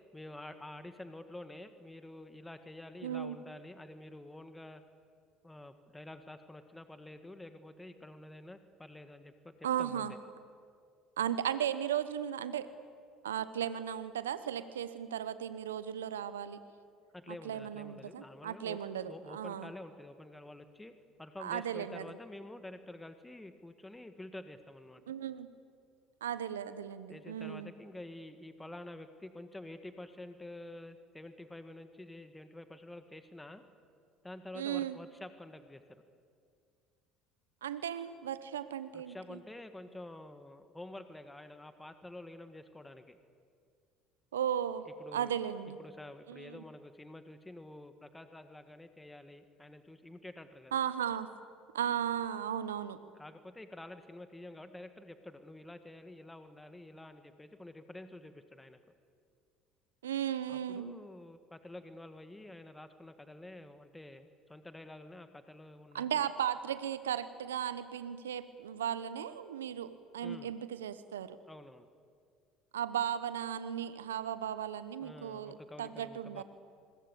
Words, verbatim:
మేము ఆ ఆడిషన్ నోట్లోనే మీరు ఇలా చేయాలి, ఇలా ఉండాలి, అది మీరు ఓన్గా డైలాగ్స్ రాసుకొని వచ్చినా పర్లేదు, లేకపోతే ఇక్కడ ఉన్నదైనా పర్లేదు అని చెప్పి చెప్తాం ముందే. అంటే అంటే ఎన్ని రోజులు అంటే అట్లేమన్నా ఉంటుందా? సెలెక్ట్ చేసిన తర్వాత ఇన్ని రోజుల్లో రావాలి అట్లా అట్లా ఏమన్నా ఏమన్నా అట్లేముండదు. ఉంటుందా? నార్మల్గా అట్లేముండదు. ఓపెన్ కాలే ఉంటుంది. ఓపెన్ కాల్ వాళ్ళు వచ్చి పర్ఫామ్ చేసిపోయిన అదేలేండి అదే. తర్వాత మేము డైరెక్టర్ కలిసి కూర్చొని ఫిల్టర్ చేస్తాం అనమాట. ఉమ్. అదేలే అదేలేండి. చేసిన ఉమ్. తర్వాతకి ఇంకా ఈ ఈ పలానా వ్యక్తి కొంచెం ఎయిటీ పర్సెంట్ సెవెంటీ ఫైవ్ నుంచి సెవెంటీ ఫైవ్ పర్సెంట్ వరకు చేసినా దాని తర్వాత వర్క్ ఉమ్. వర్క్ షాప్ కండక్ట్ చేస్తారు. అంటే వర్క్ షాప్ అంటే వర్క్ షాప్ ఏంటి? అంటే కొంచెం హోంవర్క్ లేక ఆయన ఆ పాత్రలో లీనం చేసుకోవడానికి. ఓ ఇప్పుడు అదేలేండి. ఇప్పుడు స ఇప్పుడు ఏదో ఉమ్. మనకు సినిమా చూసి నువ్వు ప్రకాష్ రాజ్ లాగానే చేయాలి, ఆయనను చూసి ఇమిటేట్ అంటారు కదా! ఆహా ఆ, ఆ, అవునవును. కాకపోతే ఇక్కడ ఆల్రెడీ సినిమా తీయం కాబట్టి డైరెక్టర్ చెప్తాడు. నువ్వు ఇలా చేయాలి, ఇలా ఉండాలి, ఇలా అని చెప్పేసి కొన్ని రిఫరెన్స్‌లు చూపిస్తాడు ఆయనకు. ఉమ్, అప్పుడు ఉమ్. కథలోకి ఇన్వాల్వ్ అయ్యి ఆయన రాసుకున్న కథలనే అంటే సొంత డైలాగులనే ఆ కథలో అంటే ఆ ఉన్నప్పుడు పాత్రకి కరెక్ట్‌గా అనిపించే వాళ్ళనే మీరు ఎం హ్మ్. ఎంపిక చేస్తారు. అవునవును. ఆ భావన అన్ని హావభావాలన్నీ ఆ! మీకు ముఖ కవళికలు, తగ్గట్టు ముఖ భావ ఉండాలి.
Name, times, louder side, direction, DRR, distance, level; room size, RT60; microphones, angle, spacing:
voice 1, 0.1-4.8 5.4-10.2 17.1-20.9 21.2-25.0 27.1-33.6 34.2-35.8 38.9-43.2 44.9-45.4 45.8-50.8 53.1-58.8 60.5-66.2 70.2-70.5 71.5-71.9 75.0-76.4, left 1 dB, 10° left, 9 dB, 1.8 m, -49 dB
voice 2, 3.0-3.4 9.6-10.1 11.2-12.7 13.2-16.6 17.4-19.7 21.4-22.0 25.1-25.5 26.2-27.7 34.5-35.0 37.6-39.4 44.3-45.8 46.3-46.6 50.7-51.3 51.7-53.0 60.0-61.0 65.9-71.4 72.7-76.4, right 9 dB, 85° right, 14 dB, 0.9 m, -36 dB
28.0 x 21.0 x 8.4 m, 2.2 s
hypercardioid pair, 65°, 0 cm